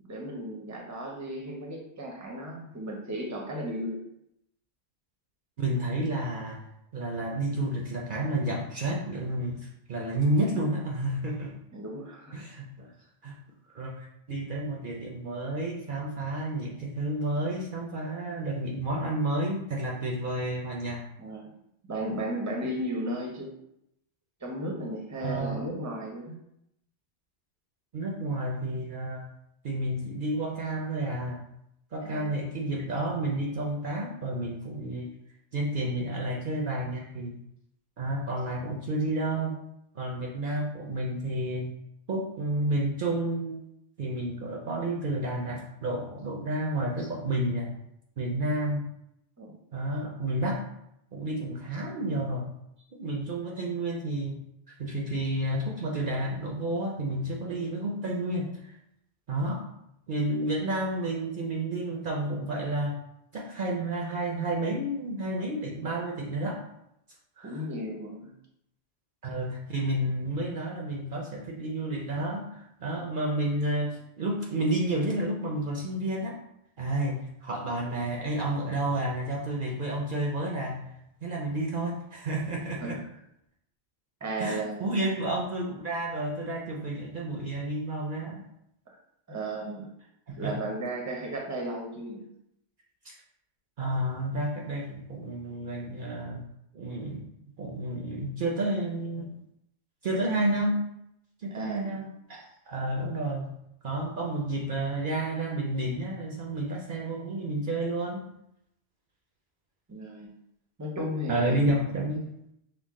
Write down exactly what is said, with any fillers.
để mình giải tỏa đi mấy cái căng thẳng đó thì mình sẽ chọn cái là đi du lịch. Mình thấy là là là đi du lịch là cái mà giảm stress là là nhanh nhất luôn á. Ừ, đúng rồi. Rồi, đi tới một địa điểm mới, khám phá những cái thứ mới, khám phá được những món ăn mới thật là tuyệt vời bạn nhỉ. Ừ. bạn bạn bạn đi nhiều nơi chưa, trong nước này, này hay là Ờ, nước ngoài nữa đó? nước ngoài thì à, thì mình chỉ đi qua Cam thôi à. Qua Cam À, thì cái dịp đó mình đi công tác rồi mình cũng nhân tiền mình ở lại chơi vài ngày. À, còn lại cũng chưa đi đâu. Còn Việt Nam của mình thì khúc ừ, miền Trung thì mình có, có đi từ Đà Nẵng đổ đổ ra ngoài tới Quảng Bình này, miền Nam ừ. đó, miền Bắc cũng đi cũng khá nhiều rồi. Miền Trung với Tây Nguyên thì thì, thì, thì à, khúc mà từ Đà Nẵng đổ vô á, thì mình chưa có đi với khúc Tây Nguyên đó. Miền Việt Nam mình thì mình đi tầm cũng phải là chắc hai hai hai hai mấy hai mấy tỉnh, ba mươi tỉnh nữa đó. Cũng nhiều mà. Ờ, thì mình mới nói là mình có sở thích đi du lịch đó. Đó mà mình ờ, lúc mình đi nhiều nhất là lúc mà mình còn sinh viên á. Ai hỏi bạn nè: Ê, ông ở đâu à, cho tôi về quê ông chơi với nè. Thế là mình đi thôi. À là Phú Yên của ông tôi cũng ra rồi, tôi ra chụp hình ở cái buổi uh, đi mau đó. ờ, là bạn ra cái cách đây lâu chưa vậy? À, ra cách đây cũng cũng, gần, ờ, cũng, cũng chưa tới chưa tới hai năm, chưa tới hai À, năm Ờ đúng rồi. có có một dịp ờ, ra ra Bình Định á, rồi xong mình bắt xe vô Phú Yên mình chơi luôn. rồi nói chung thì Ờ đi dọc theo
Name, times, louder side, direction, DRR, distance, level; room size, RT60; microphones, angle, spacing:
voice 1, 0.0-4.0 11.7-12.4 21.2-21.6 21.9-23.6 24.4-26.4 32.0-32.4 49.4-49.5 67.4-68.3 82.8-83.0 84.2-85.1 88.9-89.0 89.3-89.9 90.3-92.2 101.5-102.1 109.9-110.3 110.8-112.0, right 1 dB, 20° right, 0 dB, 0.7 m, -35 dB
voice 2, 5.6-6.6 6.9-11.5 12.3-12.9 13.2-13.4 13.7-21.1 25.2-25.7 27.9-29.3 29.6-31.4 31.9-35.1 35.5-37.3 38.0-39.6 39.9-41.7 42.1-43.6 44.0-47.7 48.2-48.8 49.7-50.6 51.1-52.5 52.9-54.4 54.8-58.8 59.3-59.6 60.1-63.0 63.3-66.6 67.4-67.6 69.2-76.4 76.8-80.9 81.2-83.0 84.4-88.4 90.3-90.6 93.0-93.1 93.8-96.4 96.7-99.4 100.0-100.8 101.4-103.5 103.8-108.3 111.3-112.3, right 1 dB, 55° right, -1 dB, 0.7 m, -30 dB
6.0 x 2.2 x 3.6 m, 0.78 s
omnidirectional pair, 1.1 m